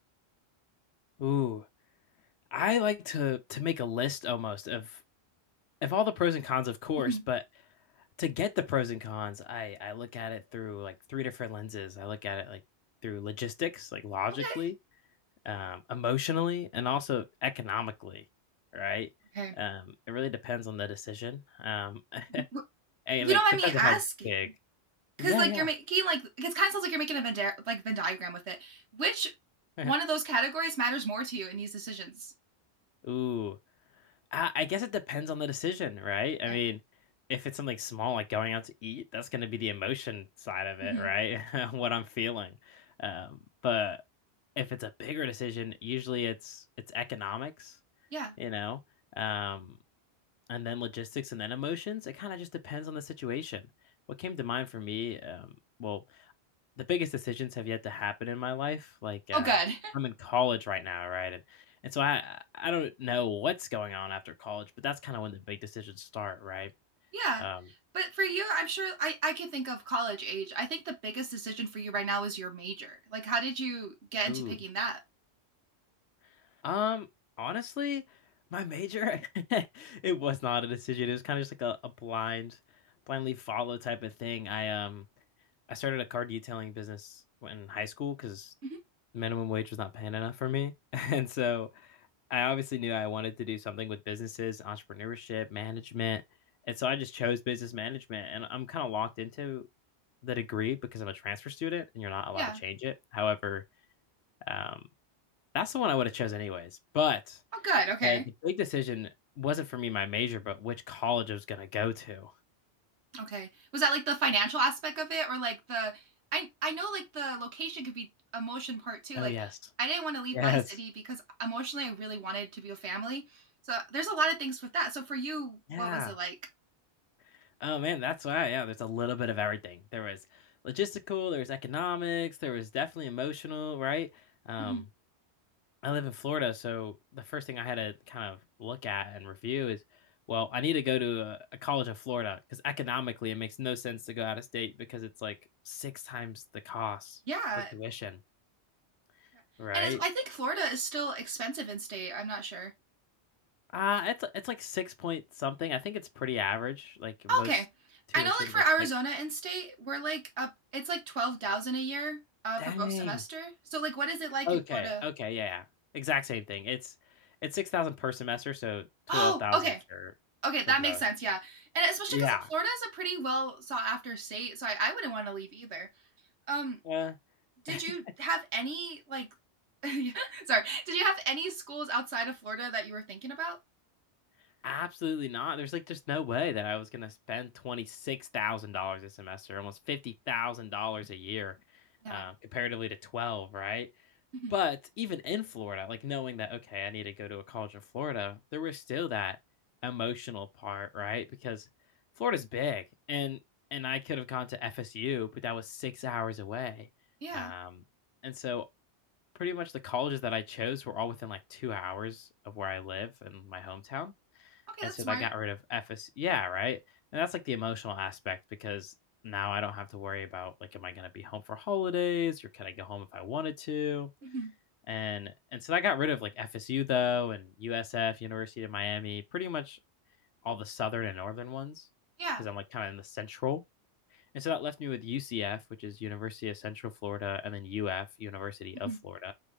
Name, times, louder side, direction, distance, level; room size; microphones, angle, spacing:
voice 1, 1.2-1.7 2.5-5.0 5.8-7.4 8.2-12.6 13.0-14.8 15.4-18.2 18.7-19.1 19.6-22.4 23.1-24.0 24.2-24.5 25.2-25.7 29.8-29.9 33.0-33.6 34.3-36.8 37.3-44.0 44.6-47.8 48.4-48.8 49.2-49.8 50.5-53.6 54.2-55.5 55.8-56.3 56.8-59.5 59.9-66.7 67.4-67.7 74.3-74.6 76.6-77.1 77.4-78.0 78.5-82.6 83.1-85.0 85.7-88.5 89.1-92.0 92.3-96.2 96.7-99.6 100.2-103.6 104.5-104.8 105.5-107.4 108.0-109.1 109.4-112.3 119.1-119.6 120.3-120.6 125.7-126.1 127.6-134.1 134.5-134.8 135.8-139.8 140.3-145.4 145.7-147.2 147.5-148.2 149.6-150.0 153.7-157.6 158.2-158.5 162.6-163.2 164.5-165.6 165.9-166.9 167.4-169.6 169.9-170.1 170.8-171.0 172.1-172.5 176.8-177.2 177.7-177.8 184.6-191.6 192.1-193.9 194.5-199.4 199.8-201.7 202.2-203.4 203.7-206.9 207.3-207.8 208.2-208.7 209.4-214.1 214.4-214.5 214.8-216.8 217.1-218.9 219.2-224.1 224.9-229.8 230.4-231.9 232.4-233.6 234.3-239.3, left 9 dB, 75° left, 0.9 m, -34 dB
voice 2, 23.2-24.5 25.2-29.3 29.8-32.3 36.5-36.6 40.8-41.1 48.1-48.4 59.3-59.9 67.1-67.5 67.9-75.0 88.6-88.8 102.3-102.6 107.6-108.2 113.1-116.0 116.3-118.1 118.3-119.5 119.8-123.2 123.6-126.3 134.6-134.9 147.3-147.7 149.7-152.7 157.3-157.7 158.1-165.0 169.1-169.8 170.4-175.9 176.5-176.8 177.6-179.3 179.8-183.6 192.0-192.3 194.3-194.5 207.2-207.5 214.8-215.3 224.3-224.5 232.2-232.5 238.8-239.0, right 3 dB, 75° right, 1.5 m, -32 dB
4.1 x 3.4 x 3.7 m
omnidirectional pair, 1.1 m